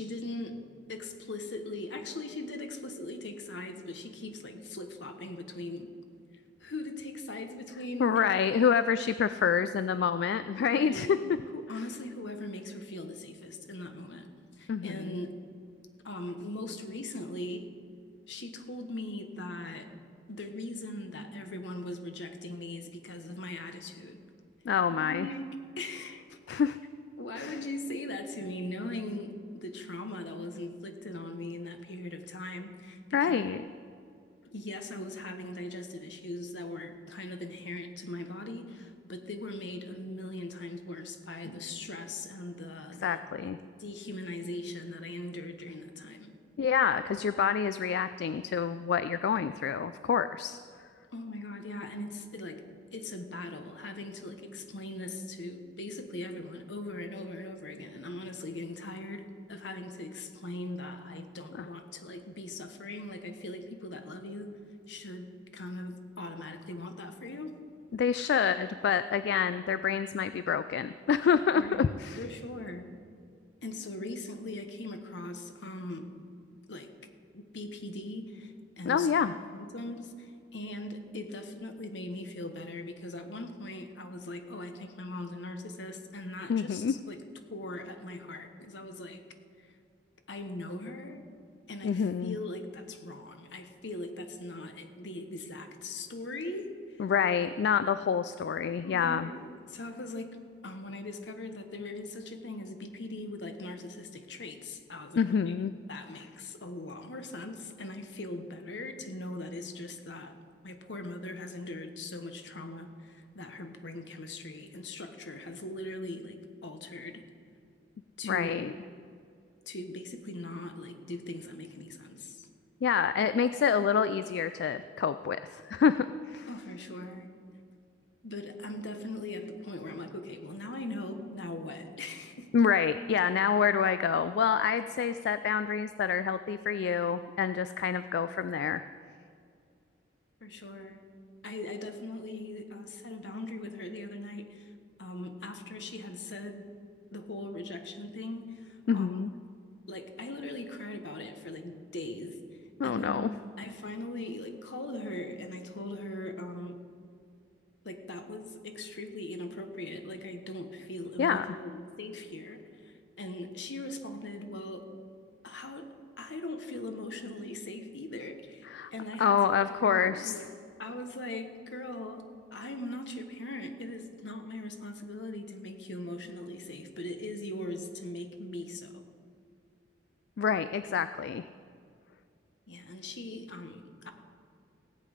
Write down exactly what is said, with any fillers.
She didn't explicitly, actually she did explicitly take sides, but she keeps like flip-flopping between who to take sides between. Right, whoever she prefers in the moment, right? Honestly, whoever makes her feel the safest in that moment. Mm-hmm. And um, most recently, she told me that the reason that everyone was rejecting me is because of my attitude. Oh my. Why would you say that to me, knowing the trauma that was inflicted on me in that period of time? Right. Yes, I was having digestive issues that were kind of inherent to my body, but they were made a million times worse by the stress and the exactly. dehumanization that I endured during that time. Yeah, because your body is reacting to what you're going through, of course. Oh my God, yeah, and it's it, like it's a battle having to like explain this to basically everyone over and over and over again. And I'm honestly getting tired of having to explain that I don't want to like be suffering. Like I feel like people that love you should kind of automatically want that for you. They should, but again, their brains might be broken. For sure. And so recently I came across um like B P D and oh, yeah. symptoms, and it definitely made me feel better because at one point I was like, oh, I think my mom's a narcissist, and that mm-hmm. just like tore at my heart because I was like, I know her and I mm-hmm. feel like that's wrong. I feel like that's not the exact story. Right, not the whole story, yeah. So I was like, um, when I discovered that there is such a thing as B P D with like narcissistic traits, I was like, mm-hmm. okay, that makes a lot more sense, and I feel better to know that it's just that my poor mother has endured so much trauma that her brain chemistry and structure has literally like altered to, right. to basically not like do things that make any sense. Yeah, it makes it a little easier to cope with. Oh, for sure. But I'm definitely at the point where I'm like, okay, well, now I know, now what? Right. Yeah. Now where do I go? Well, I'd say set boundaries that are healthy for you and just kind of go from there. For sure. I, I definitely uh, set a boundary with her the other night um, after she had said the whole rejection thing. Mm-hmm. Um, like, I literally cried about it for like days. Oh, and no. I finally like called her and I told her, um, like, that was extremely inappropriate. Like, I don't feel yeah. safe here. And she responded, well, how, I don't feel emotionally safe either. And I oh, to, of course. I was like, girl, I'm not your parent. It is not my responsibility to make you emotionally safe, but it is yours to make me so. Right, exactly. Yeah, and she, um,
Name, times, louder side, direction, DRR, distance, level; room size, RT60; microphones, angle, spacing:
voice 1, 0.0-5.9 6.6-8.2 10.6-14.3 14.6-15.4 16.0-17.7 18.3-20.0 20.3-24.2 25.0-26.4 27.2-33.4 34.5-46.4 51.1-64.5 64.9-67.6 71.5-73.0 73.6-76.2 76.7-76.9 77.3-87.2 87.5-89.2 89.6-89.7 90.3-91.2 91.7-97.0 98.8-105.5 105.9-110.3 110.6-117.2 118.2-118.6 119.7-122.5 126.5-127.4 128.2-132.5 140.4-141.2 141.4-144.7 145.0-146.6 147.1-149.2 149.9-152.4 152.8-153.3 153.6-156.8 157.8-164.9 165.4-170.4 170.8-179.0 182.7-184.1, left 2 dB, 80° left, 7 dB, 1.1 m, -40 dB
voice 2, 8.0-11.2 14.7-15.2 24.7-25.3 26.5-26.8 27.4-27.6 33.1-33.6 43.0-43.6 46.6-50.6 61.5-61.6 67.9-72.2 78.9-79.3 86.5-86.9 91.8-92.4 97.0-99.3 105.2-105.7 118.2-118.7 122.8-126.5 132.5-138.8 148.9-149.3 152.8-153.3 161.2-161.5 168.6-168.9 169.2-170.4 180.4-181.4, left 7 dB, 65° left, 13 dB, 0.3 m, -27 dB
17.0 x 8.4 x 5.1 m, 2.4 s
head